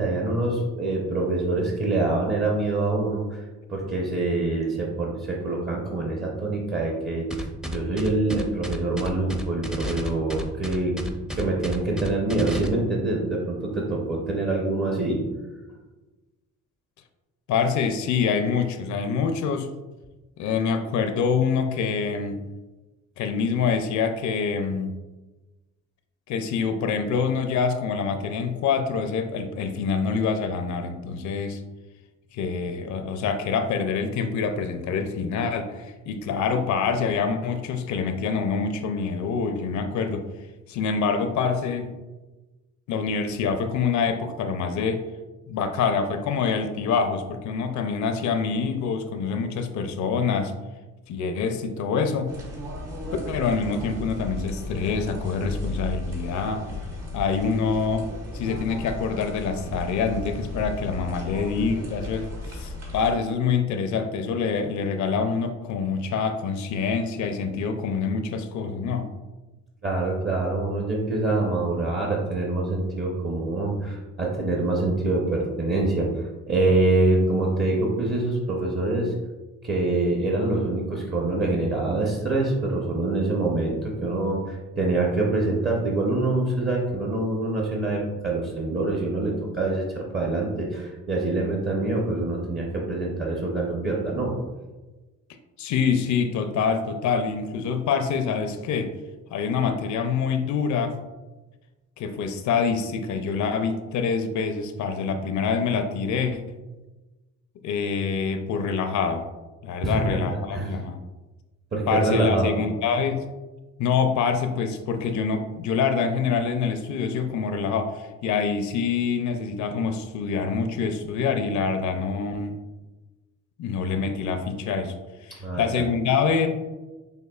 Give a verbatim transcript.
Habían unos eh, profesores que le daban era miedo a uno, porque se, se, pon- se colocaban como en esa tónica de que yo soy el, el profesor maluco, el profesor que, que me tienen que tener miedo, ¿sí me entiendes? De pronto te tocó tener alguno así. Parce, sí, hay muchos, hay muchos. Eh, me acuerdo uno que, que él mismo decía que, que si, o por ejemplo, vos no llevas como la materia en cuatro, ese, el, el final no lo ibas a ganar. Entonces, que, o, o sea, que era perder el tiempo ir a presentar el final. Y claro, parce, había muchos que le metían a uno mucho miedo, uy, yo me acuerdo. Sin embargo, parce, la universidad fue como una época lo más de bacana, fue como de altibajos, porque uno también hacía amigos, conoce muchas personas, fiestas y todo eso, pero al mismo tiempo uno también se estresa, coge responsabilidad, ahí uno sí se tiene que acordar de las tareas, no tiene que esperar a que la mamá le diga, eso es, parce, eso es muy interesante, eso le, le regala a uno como mucha conciencia y sentido común en muchas cosas, ¿no? Claro, claro, uno ya empieza a madurar, a tener más sentido común, a tener más sentido de pertenencia. Eh, como te digo, pues esos profesores que eran los únicos que a uno le generaba estrés, pero solo en ese momento que uno tenía que presentar. De igual uno, usted sabe que uno no, uno nació en la época de los temblores y uno le toca desechar para adelante y así le metan miedo, pues uno tenía que presentar eso, gano pierda, no. Sí, sí, total, total. Incluso, parce, ¿sabes qué? Hay una materia muy dura que fue estadística y yo la vi tres veces, parce. La primera vez me la tiré eh, por relajado, la verdad, relajado, relajado. Porque Parce, la relajado. segunda vez, no, parce, pues porque yo no, yo la verdad en general en el estudio he sido como relajado y ahí sí necesitaba como estudiar mucho y estudiar y la verdad no, no le metí la ficha a eso. Ah, La ya. segunda vez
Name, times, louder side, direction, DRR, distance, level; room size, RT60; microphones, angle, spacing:
voice 1, 0.0-3.4 3.7-11.0 11.3-15.2 69.8-79.1 79.6-94.3 109.8-110.2 110.5-110.7 111.7-112.6 125.4-125.8, right 2 dB, 35° right, -2 dB, 0.8 m, -25 dB
sound 1, 7.3-12.7, left 1 dB, ahead, 0.5 m, -32 dB
voice 2, 17.5-19.7 20.4-22.4 23.2-24.9 26.3-31.6 32.3-40.3 40.7-41.9 42.9-45.0 45.5-50.5 51.1-52.3 53.3-56.7 57.1-58.1 58.3-69.1 95.6-99.0 99.3-101.0 102.0-106.4 107.6-109.3 109.6-111.0 111.9-113.2 113.8-122.6 123.6-124.9 125.2-126.5, left 5 dB, 70° left, 8 dB, 0.5 m, -26 dB
sound 2, 52.3-63.1, left 1 dB, 55° right, 1.4 m, -35 dB
6.5 x 2.6 x 2.3 m, 1.2 s
cardioid pair, 90°, 30 cm